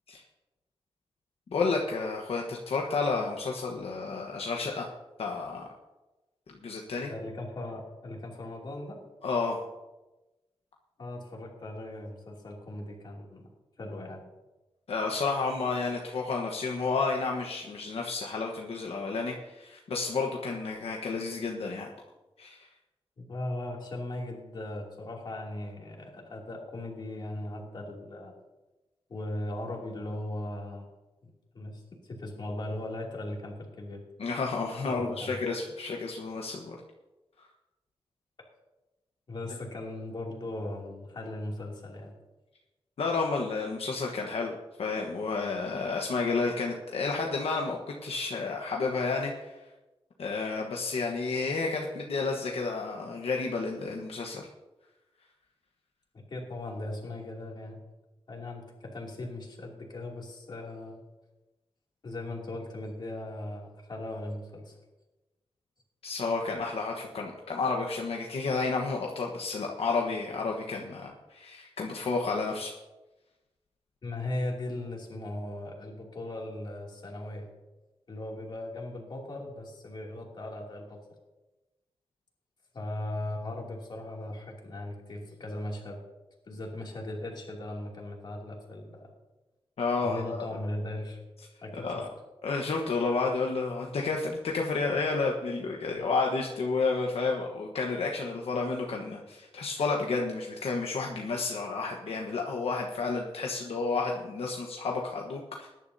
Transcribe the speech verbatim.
بقول لك يا اخويا، انت اتفرجت على مسلسل آه، اشغال شقه بتاع الجزء الثاني؟ اللي كان في اللي كان في رمضان ده. اه. اه، اتفرجت عليه. مسلسل كوميدي كان حلو يعني. آه، الصراحه هم يعني اتفقوا على نفسهم. هو اه أي نعم، مش مش نفس حلاوه الجزء الاولاني، بس برضه كان كان لذيذ جدا يعني. لا لا، هشام ماجد آه، بصراحة يعني آه، أداء كوميدي يعني عدى. وعربي اللي هو نس- نسيت اسمه والله، اللي هو العترة اللي كان في الكبير. انا برضه برضه مش كان فاكر اسمه مش فاكر اسم الممثل برضه. بس كان برضه محل المسلسل يعني. لا لا، هم المسلسل كان حلو فاهم، واسماء جلال كانت الى حد ما انا ما كنتش حاببها يعني. آه، بس يعني هي كانت مدية لذة كده غريبة للمسلسل. أكيد طبعا، ده أسماء جلال يعني. أي نعم، كتمثيل مش قد كده، بس آه، زي ما أنت قلت مديها حلاوة للمسلسل. بس هو كان احلى واحد فيهم، كان كان عربي وهشام ماجد كده كده، اي نعم هم الابطال، بس لا، عربي عربي كان كان بيتفوق على نفسه. ما هي دي اللي اسمه البطولة الثانوية، اللي هو بيبقى جنب البطل بس بيغطي على أداء البطل. فعربي بصراحة ضحكنا يعني كتير في كذا مشهد، بالذات مشهد القرش ده لما كان متعلق في ال... اديني اه. طعم للقرش. أكيد آه. شفته. شفته لما قعد يقول له انت كافر انت كافر يا يا لا ابن ال- وقعد يشتم ويعمل فاهم، وكان الاكشن اللي طالع منه كان تحسه طالع بجد، مش بيتكلم، مش واحد بيمثل ولا واحد بيعمل، لا هو واحد فعلا تحس ان هو واحد، ناس من صحابك عدوك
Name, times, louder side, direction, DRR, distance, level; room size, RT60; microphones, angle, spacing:
voice 1, 1.5-4.9 5.2-5.7 6.6-7.1 9.2-9.6 14.9-21.9 22.4-22.7 34.2-36.8 43.0-49.6 50.2-54.5 66.0-72.7 89.8-90.6 91.7-92.1 92.4-105.7, left 4 dB, 80° left, 0 dB, 1.2 m, -31 dB
voice 2, 7.0-9.0 11.0-13.5 13.8-14.2 23.2-28.3 29.1-30.9 31.2-31.3 31.5-34.0 34.9-35.4 39.3-42.1 56.3-57.8 58.3-61.0 62.0-64.7 74.0-77.5 78.1-81.0 82.7-86.0 86.5-89.1 90.0-91.2 91.6-92.0 95.8-96.1, left 1 dB, 50° left, -1 dB, 2.8 m, -38 dB
20.5 x 10.5 x 2.8 m, 1.1 s
wide cardioid pair, 170°, 10 cm